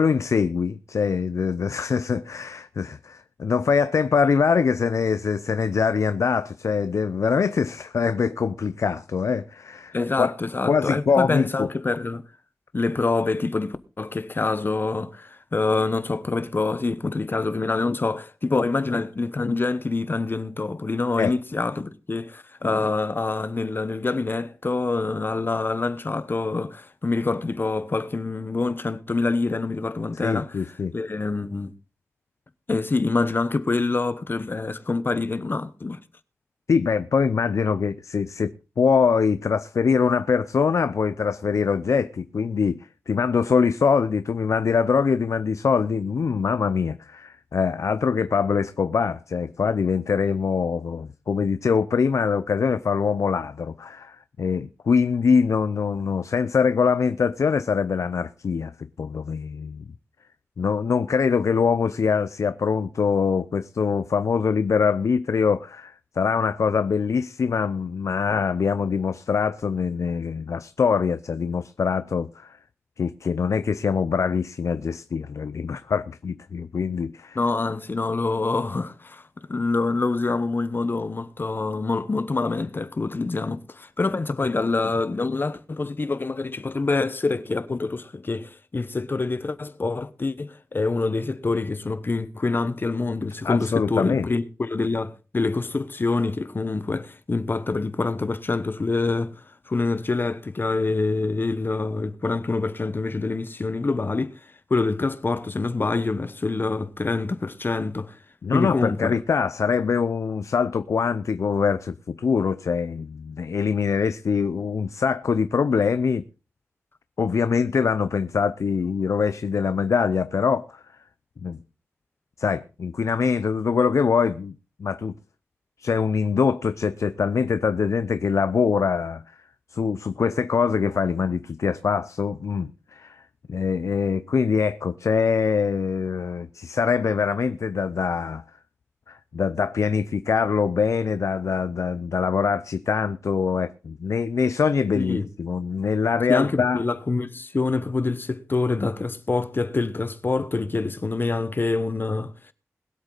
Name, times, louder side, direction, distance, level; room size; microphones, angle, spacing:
voice 1, 0.0-10.3 10.6-11.7 21.2-21.3 30.2-30.9 36.7-59.9 60.6-72.6 73.0-77.4 93.4-94.3 108.4-116.2 117.2-120.8 121.4-121.6 122.4-125.2 125.8-129.2 129.7-133.2 133.5-138.4 139.1-146.8, left 5 dB, 80° left, 0.6 m, -23 dB
voice 2, 9.9-12.2 12.7-31.7 32.7-36.0 77.3-104.4 104.7-108.2 108.5-109.2 145.0-145.3 146.3-152.3, left 3 dB, 45° left, 1.1 m, -26 dB
21.5 x 8.1 x 4.0 m
wide cardioid pair, 90°, 5 cm